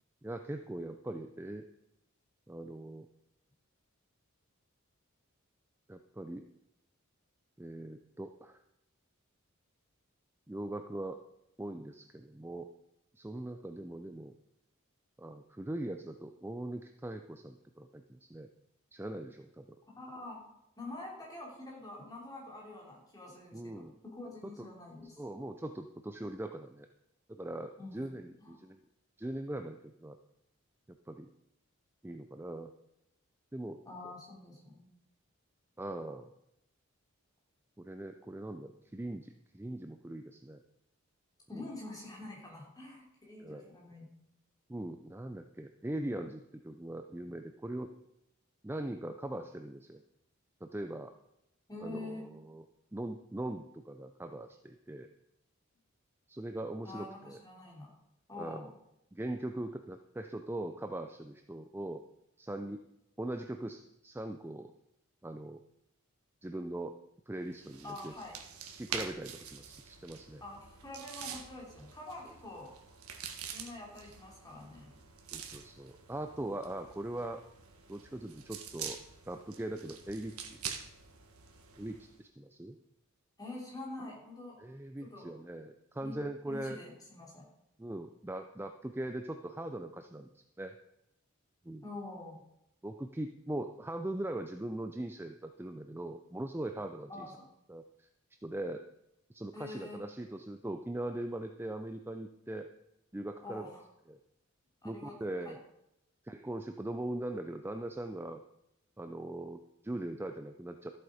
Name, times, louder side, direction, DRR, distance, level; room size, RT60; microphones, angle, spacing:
voice 1, 0.2-1.7 2.5-3.1 5.9-6.5 7.6-8.6 10.5-11.2 11.6-12.7 13.1-14.4 15.2-18.5 18.9-19.7 23.5-24.0 24.6-24.7 25.0-26.9 27.3-28.8 29.2-30.2 30.9-31.3 32.0-32.7 33.5-33.8 34.0-34.1 35.8-36.3 37.8-40.6 41.5-41.7 43.4-43.6 44.7-47.9 48.6-50.0 50.6-51.1 51.8-52.6 52.9-55.1 56.3-57.4 58.4-58.7 59.1-62.0 62.4-62.8 63.2-64.7 65.2-65.6 66.4-67.0 67.3-68.1 68.8-70.4 75.3-77.4 77.9-79.0 79.3-80.6 81.8-82.8 84.6-86.8 87.8-90.7 91.6-91.8 92.8-97.3 97.7-98.1 98.4-98.8 99.3-102.7 103.1-103.7 104.1-104.2 104.8-105.6 106.2-108.4 109.0-110.9, right 1 dB, 10° right, 6 dB, 0.4 m, -41 dB
voice 2, 20.0-20.4 20.8-25.2 27.8-28.6 33.8-34.9 41.5-44.0 51.7-52.2 56.8-57.9 58.3-58.7 67.8-68.4 70.4-72.7 73.5-75.0 83.4-84.7 85.0-85.3 86.0-86.2 86.4-87.5 91.8-92.4 97.1-97.4 99.5-100.0 103.4-103.8 104.8-105.1 105.4-105.6, left 2 dB, 15° left, -2 dB, 3.2 m, -46 dB
sound 1, 67.5-82.2, right 7 dB, 85° right, 1.4 m, -46 dB
13.5 x 7.8 x 5.0 m, 0.83 s
head